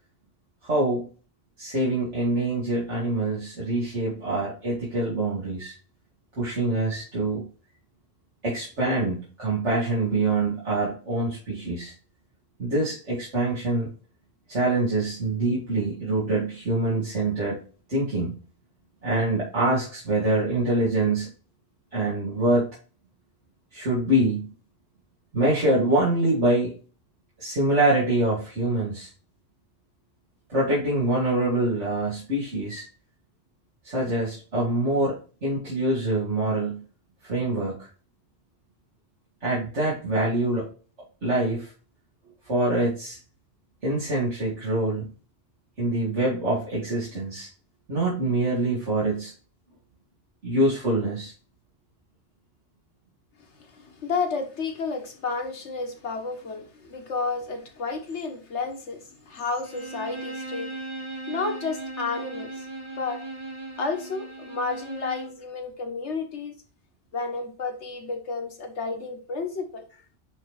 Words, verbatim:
How saving endangered animals reshape our ethical boundaries, pushing us to expand compassion beyond our own species. This expansion challenges deeply rooted human centered thinking and asks whether intelligence and worth should be measured only by similarity of humans. Protecting vulnerable uh, species suggests a more inclusive moral framework at that valued life for its eccentric role in the web of existence, not merely for its usefulness. That ethical expansion is powerful because it quietly influences how societies treat not just animals but also marginalized human communities when empathy becomes a guiding principle.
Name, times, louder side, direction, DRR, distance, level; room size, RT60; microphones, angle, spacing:
voice 1, 0.6-1.1 1.6-5.7 6.4-7.5 8.4-11.9 12.6-13.9 14.5-17.6 17.9-18.3 19.0-21.3 21.9-22.7 23.7-24.5 25.3-26.8 27.4-29.1 30.5-32.8 33.8-36.9 37.2-37.9 39.4-40.7 41.2-41.7 42.4-43.2 43.8-45.1 45.8-47.5 47.9-49.3 50.4-51.3, right 2 dB, 80° right, -7 dB, 2.9 m, -25 dB
voice 2, 53.7-60.7 61.3-62.7 63.0-63.2 63.8-66.5 67.1-69.8, left 4 dB, 75° left, 5 dB, 1.7 m, -31 dB
Bowed string instrument, 59.6-65.4, right 2 dB, 45° right, 1.8 m, -37 dB
10.0 x 3.8 x 3.2 m, 0.37 s
omnidirectional pair, 1.2 m